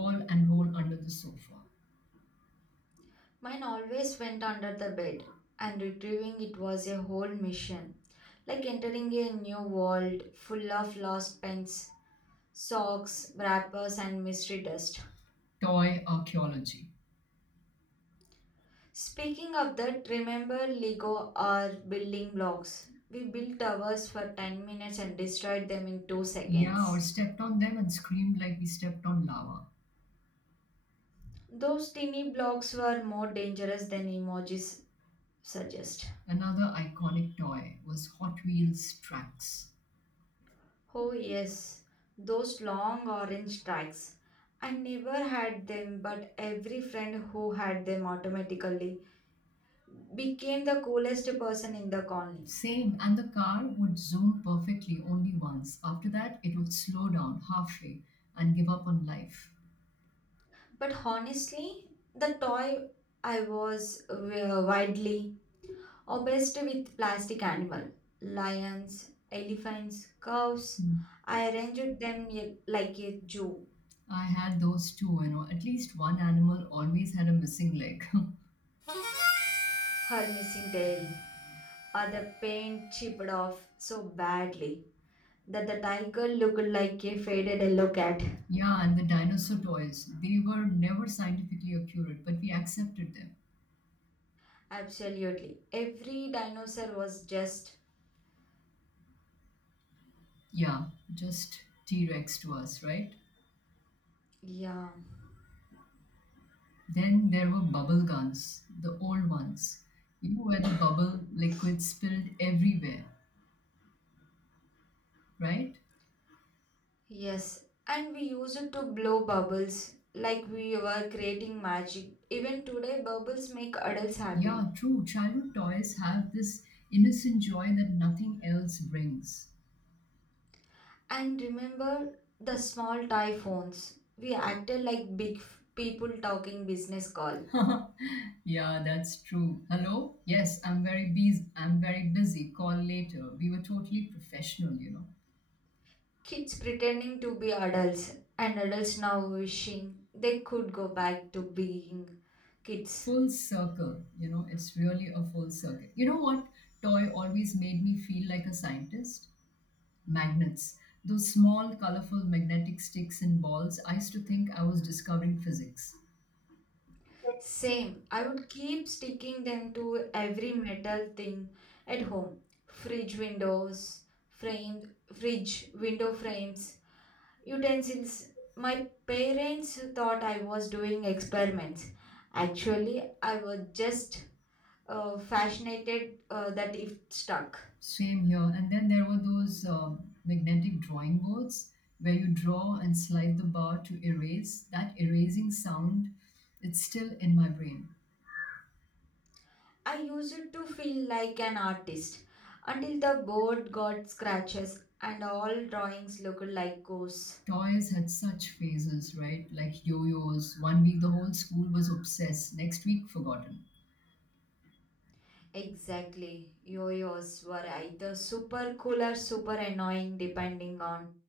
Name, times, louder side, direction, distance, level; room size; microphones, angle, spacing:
voice 1, 0.0-1.6 15.6-16.9 26.5-29.6 36.3-39.6 52.5-58.0 58.4-59.5 70.8-71.0 74.1-78.3 88.5-93.3 100.5-103.1 105.7-105.8 106.9-109.8 110.2-113.1 115.4-115.7 124.3-129.4 137.5-145.0 153.1-159.2 160.0-160.7 161.0-165.9 167.2-167.3 168.2-168.3 178.4-178.5 187.8-191.6 192.0-196.0 196.6-197.9 198.3-198.6 207.5-213.6, left 1 dB, 65° left, 1.6 m, -31 dB
voice 2, 3.4-5.2 5.6-7.9 8.2-11.8 12.5-15.1 18.9-22.8 23.1-26.7 31.5-34.7 35.4-36.1 40.9-41.8 42.2-44.1 44.6-48.9 49.9-52.4 60.5-61.8 62.1-62.8 63.2-65.3 65.6-67.8 68.2-69.1 69.3-70.8 71.3-73.6 79.7-81.1 81.9-84.8 85.5-88.4 94.7-97.6 104.4-105.0 110.6-110.8 111.5-111.7 117.1-117.6 117.9-124.6 130.7-132.1 132.4-133.9 134.2-137.4 146.2-148.1 148.4-152.1 152.6-153.1 167.1-167.3 167.6-172.3 172.7-174.0 174.4-176.7 177.5-178.2 178.6-178.8 179.1-184.2 184.9-187.7 199.8-207.4 215.5-221.1, equal, 5° left, 4.8 m, -35 dB
Harmonica, 78.9-83.4, left 2 dB, 25° left, 2.3 m, -35 dB
11.0 x 10.0 x 2.2 m
head